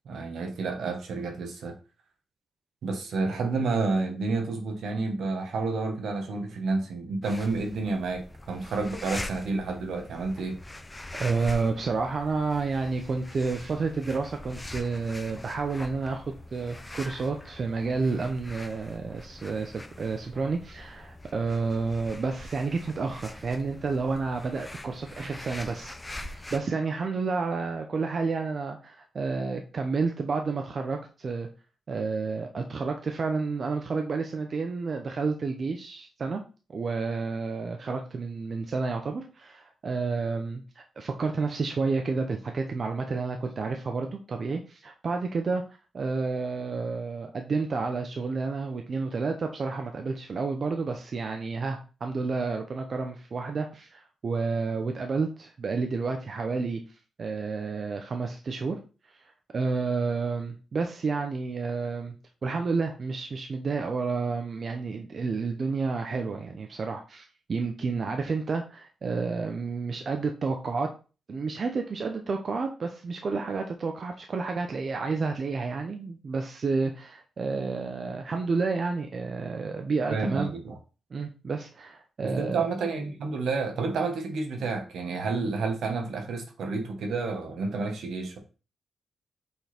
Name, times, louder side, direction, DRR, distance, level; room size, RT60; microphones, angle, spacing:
voice 1, 0.0-1.7 2.8-10.6 80.1-80.8 82.2-88.4, right 3 dB, 80° right, 4 dB, 1.6 m, -30 dB
sound 1, 7.2-26.6, left 1 dB, 20° left, 0.7 m, -43 dB
voice 2, 11.1-31.5 31.9-36.4 36.7-45.6 45.9-56.8 57.2-58.8 59.5-62.1 62.4-70.9 71.3-80.5 81.1-82.7, right 4 dB, 50° right, 4 dB, 0.9 m, -30 dB
5.7 x 3.9 x 4.4 m, 0.34 s
cardioid pair, 75°, 0 cm